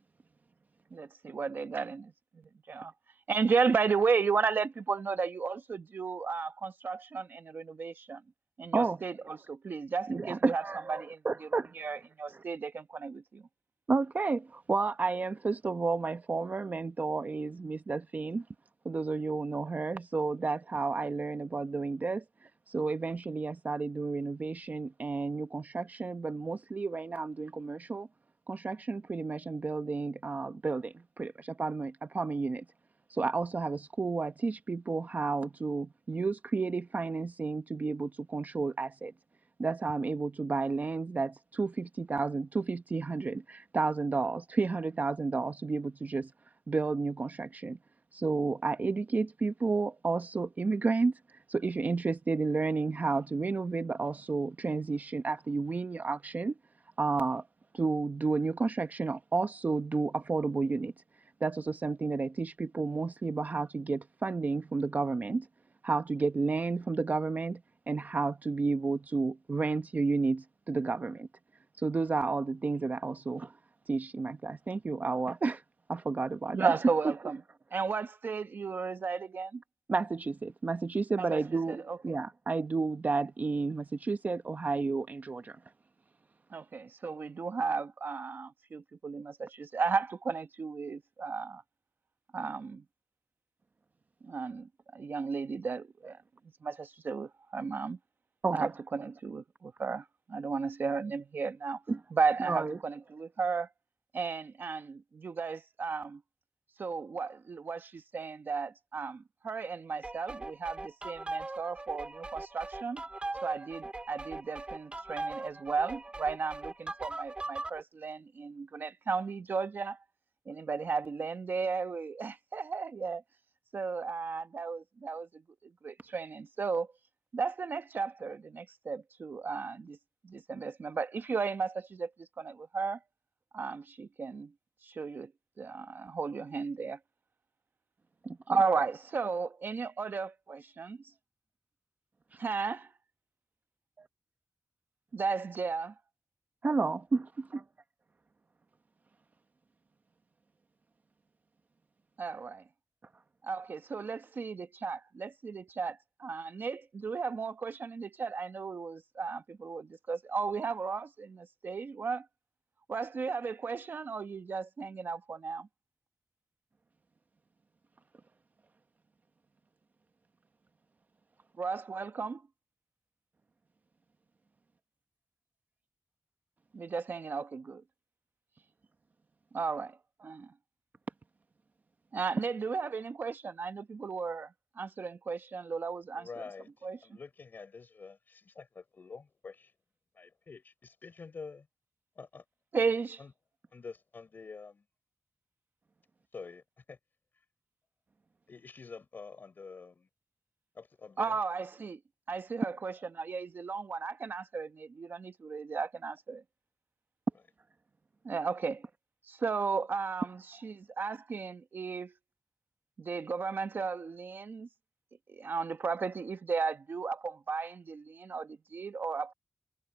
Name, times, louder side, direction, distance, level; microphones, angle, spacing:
voice 1, 0.9-2.9 3.3-8.2 8.6-13.5 76.5-77.4 77.7-79.6 81.2-82.0 86.5-91.6 92.3-92.8 94.2-96.2 96.6-98.0 98.5-101.8 102.1-103.7 104.1-106.2 106.8-113.0 113.4-120.0 120.5-123.2 123.7-126.9 127.3-130.0 130.2-133.0 133.5-134.5 134.8-135.3 135.6-137.0 138.5-141.0 142.4-142.9 145.1-145.9 152.2-152.6 153.4-162.2 162.9-165.7 171.6-172.4 176.7-177.8 179.5-179.9 180.2-180.5 182.1-186.3 186.8-187.2 192.7-193.2 201.2-202.0 202.3-206.4 208.2-208.9 209.3-212.1 213.0-214.7 215.3-219.3, right 5 dB, 70° right, 1.3 m, -34 dB
voice 2, 10.1-11.7 13.9-18.4 18.8-22.2 22.7-28.1 28.5-32.6 33.1-39.1 39.6-46.3 46.7-47.8 48.1-51.1 51.5-56.5 57.0-57.4 57.7-60.9 61.4-65.5 65.8-71.3 71.8-73.5 73.9-75.6 75.9-76.7 79.9-85.6 98.4-98.7 101.9-102.0 102.5-102.8 138.2-138.4 146.6-147.6, right 4 dB, 50° right, 1.1 m, -31 dB
sound 1, 110.0-117.8, right 2 dB, 30° right, 2.3 m, -40 dB
voice 3, 186.1-189.7 190.1-191.7 192.2-192.4 193.2-193.3 193.7-194.8 196.3-197.0 198.5-200.1 200.7-201.4, left 4 dB, 60° left, 4.3 m, -47 dB
wide cardioid pair, 100°, 4 cm